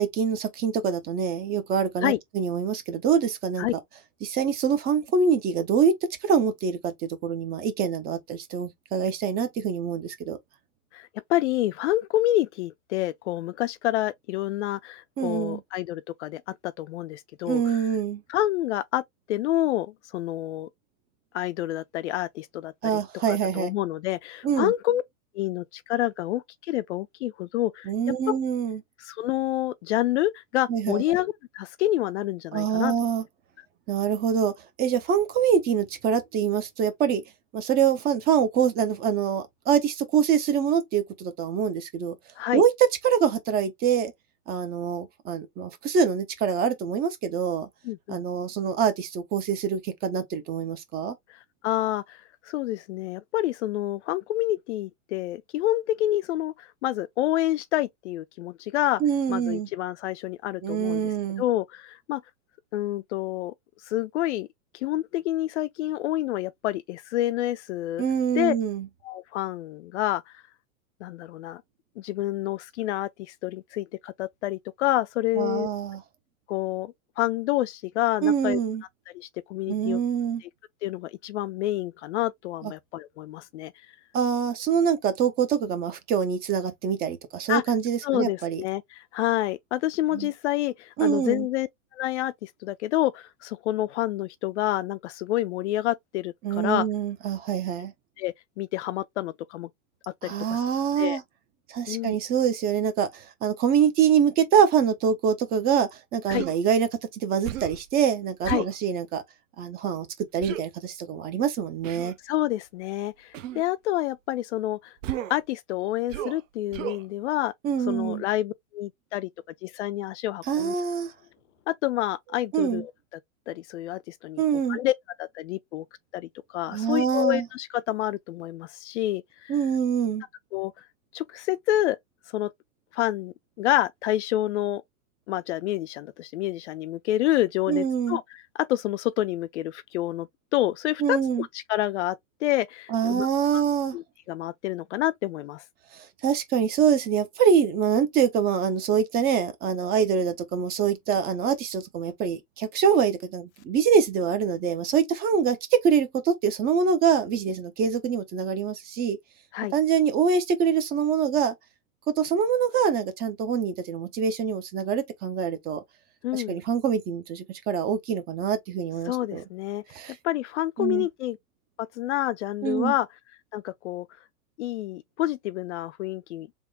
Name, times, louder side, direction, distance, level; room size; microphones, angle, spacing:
voice 1, 0.0-3.7 4.2-10.4 15.2-15.6 17.5-18.2 22.8-23.7 24.4-24.7 27.9-28.8 30.7-31.0 32.5-33.2 33.9-34.5 34.8-37.2 37.5-42.1 42.5-44.1 44.5-47.7 48.1-51.1 59.0-59.7 60.6-61.4 68.0-68.9 75.4-76.0 78.2-78.8 79.7-80.4 82.6-82.7 84.1-88.6 90.1-90.3 91.0-91.5 96.4-97.9 100.2-101.2 101.7-109.2 109.6-110.1 110.3-112.1 117.6-118.2 120.5-121.1 122.5-122.8 124.4-124.8 126.7-127.4 129.5-130.2 137.7-138.2 141.0-141.4 142.9-144.0 145.9-159.2 159.7-161.5 162.2-165.8 166.3-169.4 169.9-170.2 170.8-171.1 172.6-172.9, right 7 dB, 20° right, 0.5 m, -25 dB
voice 2, 10.9-17.8 18.3-19.0 19.3-20.7 21.3-23.0 23.3-25.0 25.3-27.9 29.0-32.9 42.4-42.6 47.8-48.2 51.6-52.2 52.5-59.0 59.3-61.1 61.4-62.2 62.7-63.5 63.9-64.5 64.8-68.0 68.3-68.6 69.0-70.2 71.0-71.6 72.0-75.7 76.5-78.6 79.1-80.0 80.8-83.7 87.5-87.6 88.0-91.7 91.9-96.9 98.2-99.7 100.1-100.6 101.0-101.2 101.9-102.2 106.3-106.5 108.5-108.7 112.2-114.9 115.3-117.5 117.9-119.3 119.6-120.8 121.7-122.9 123.5-124.4 124.7-124.9 125.2-125.8 126.1-129.6 130.5-130.7 131.1-132.0 132.3-132.5 132.9-134.8 135.3-140.3 140.5-143.3 143.9-145.6 159.5-159.7 166.2-166.6 169.1-169.8 170.2-171.4 172.0-173.1 173.5-174.1 174.6-176.5, left 14 dB, 55° left, 0.5 m, -28 dB
Human voice, 106.3-106.6 107.4-107.8 108.4-108.8 110.4-110.6 111.8-112.1 113.3-113.6 115.0-115.4 116.1-116.4 116.7-117.0, right 12 dB, 60° right, 0.7 m, -33 dB
3.5 x 2.1 x 3.7 m
hypercardioid pair, 120°, 44 cm